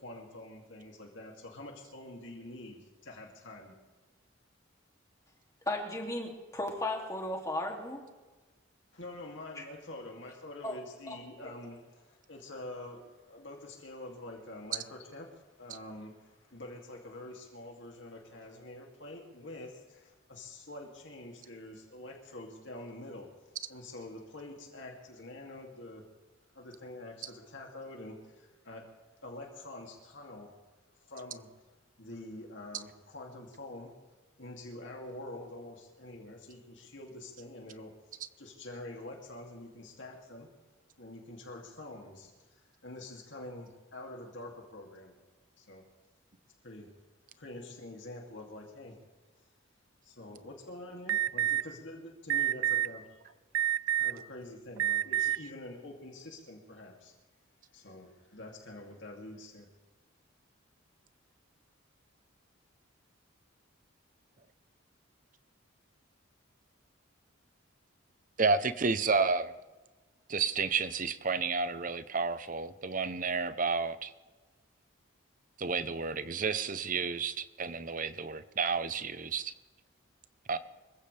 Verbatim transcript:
quantum foam, things like that. So how much foam do you need to have time? Uh, do you mean profile photo of our group? No, no, my, my photo. My photo oh, is the, um, it's a, about the scale of like a microchip, um, but it's like a very small version of a Casimir plate with a slight change. There's electrodes down the middle. And so the plates act as an anode, the other thing acts as a cathode, and uh, electrons tunnel from the um, quantum foam into our world almost anywhere. So you can shield this thing and it'll just generate electrons and you can stack them and then you can charge phones. And this is coming out of a DARPA program. So it's a pretty, pretty interesting example of like, hey, so what's going on here? Like, because to me that's like a kind of a crazy thing. Like it's even an open system perhaps. So that's kind of what that leads to. Yeah, I think these uh, distinctions he's pointing out are really powerful. The one there about the way the word exists is used, and then the way the word now is used. Uh,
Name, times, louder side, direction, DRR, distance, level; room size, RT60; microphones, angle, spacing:
voice 1, 0.0-3.7 8.9-23.3 23.7-26.1 26.5-28.9 29.2-30.5 31.0-31.5 32.0-33.9 34.4-37.9 38.4-40.5 41.0-45.2 45.6-45.8 46.6-46.9 47.4-49.0 50.0-53.0 54.0-57.1 57.7-59.7, left 1 dB, 60° left, 0 dB, 2.7 m, -46 dB
voice 2, 5.7-8.0 9.6-9.7 10.6-10.8 11.1-11.2 11.4-11.5, left 1 dB, 15° left, 0 dB, 2.6 m, -35 dB
Alarm, 51.1-51.6 52.3-52.9 53.5-54.2 54.8-55.4, right 12 dB, 70° right, 0.4 m, -27 dB
voice 3, 68.4-69.5 70.3-74.1 75.6-79.5 80.5-80.6, right 4 dB, 40° right, 13 dB, 0.7 m, -31 dB
25.0 x 15.5 x 3.4 m, 1.2 s
head